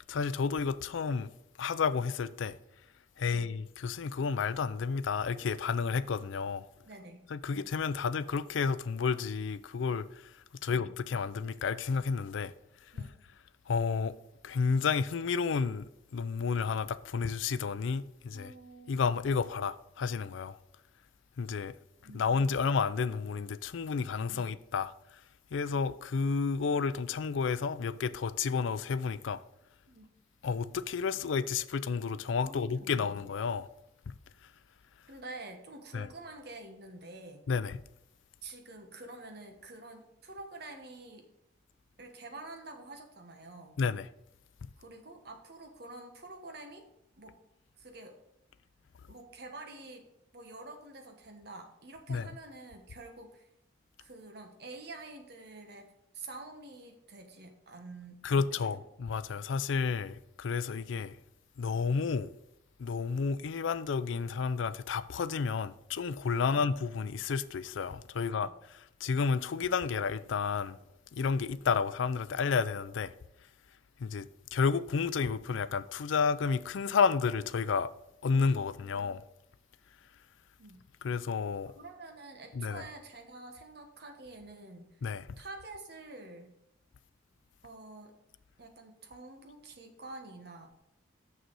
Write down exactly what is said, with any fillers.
사실 저도 이거 처음 하자고 했을 때, 에이, 교수님 그건 말도 안 됩니다. 이렇게 반응을 했거든요. 네네. 사실 그게 되면 다들 그렇게 해서 돈 벌지. 그걸 저희가 어떻게 만듭니까? 이렇게 생각했는데, 어, 굉장히 흥미로운 논문을 하나 딱 보내주시더니, 이제 이거 한번 읽어봐라 하시는 거예요. 이제 나온 지 얼마 안 된 논문인데 충분히 가능성이 있다. 그래서 그거를 좀 참고해서 몇 개 더 집어넣어서 해보니까 어, 어떻게 이럴 수가 있지 싶을 정도로 정확도가 높게 나오는 거예요. 근데 좀 네. 궁금한 게 있는데 네네. 지금 그러면은 그런 프로그램이 를 개발한다고 하셨잖아요. 네네. 그리고 앞으로 그런 프로그램이 뭐 그게 뭐 개발이 뭐 여러 군데서 된다 이렇게 네. 하면은 결국 그런 에이아이들의 싸움이 되지 않... 그렇죠. 맞아요. 사실 그래서 이게 너무 너무 일반적인 사람들한테 다 퍼지면 좀 곤란한 부분이 있을 수도 있어요. 저희가 지금은 초기 단계라 일단 이런 게 있다라고 사람들한테 알려야 되는데 이제 결국 궁극적인 목표는 약간 투자금이 큰 사람들을 저희가 얻는 거거든요. 그래서 그러면은 네네. 애초에 제가 생각하기에는 네. 타겟을 어 약간 정부 기관이나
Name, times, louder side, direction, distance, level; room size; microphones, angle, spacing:
voice 1, 0.1-1.3 1.6-2.6 3.2-6.7 7.3-10.3 10.6-12.5 13.0-13.1 13.7-14.2 14.4-18.5 18.9-20.6 21.4-21.8 22.1-25.2 25.5-29.4 30.4-33.7 34.1-34.2 35.9-36.1 37.5-37.8 43.8-44.1 52.1-52.3 58.2-61.2 61.6-62.3 62.8-70.8 71.1-73.1 74.0-77.9 78.2-79.2 81.0-81.7 82.5-82.8 85.0-85.4, left 5 dB, 75° left, 0.4 m, -31 dB
voice 2, 6.8-7.2 10.6-10.9 12.9-13.2 18.3-19.2 22.0-22.7 24.3-24.5 29.9-30.1 32.4-33.3 35.1-37.4 38.4-41.3 42.0-43.8 44.8-46.8 47.2-47.4 47.8-48.2 49.1-50.1 50.3-53.5 54.0-58.8 66.5-66.7 68.1-68.5 78.3-79.1 80.6-80.8 81.8-85.0 85.4-86.5 87.6-88.1 88.6-90.7, right 2 dB, 55° right, 1.2 m, -48 dB
6.7 x 6.4 x 4.6 m
head